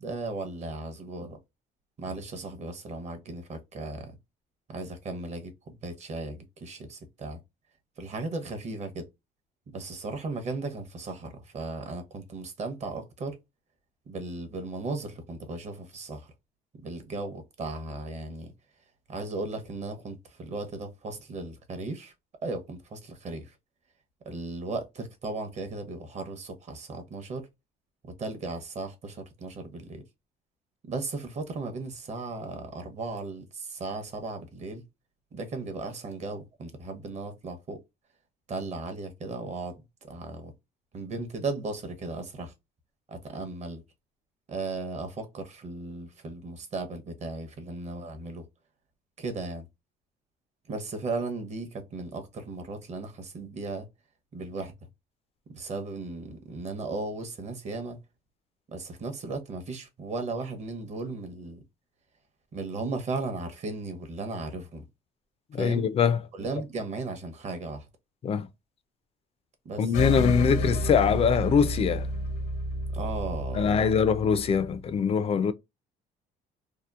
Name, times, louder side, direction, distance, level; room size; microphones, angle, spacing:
voice 1, 0.0-1.4 2.0-4.1 4.7-7.4 8.0-9.1 9.7-13.4 14.1-16.3 16.8-18.5 19.1-22.1 22.4-23.5 24.3-27.5 28.0-30.0 30.9-34.8 35.3-37.8 38.5-40.5 40.9-42.5 43.1-43.8 44.5-48.5 49.2-49.7 50.7-53.9 54.3-54.7 55.5-58.0 58.7-61.6 62.5-64.8 65.5-65.9 66.3-67.9 69.6-69.8 72.9-73.9, right 3 dB, 40° right, 0.8 m, -36 dB
voice 2, 65.5-66.2 68.2-68.5 69.8-72.1 73.5-75.5, left 6 dB, 35° left, 0.4 m, -23 dB
sound 1, 69.9-74.8, equal, 75° left, 0.7 m, -31 dB
2.8 x 2.0 x 2.3 m
cardioid pair, 110°, 17 cm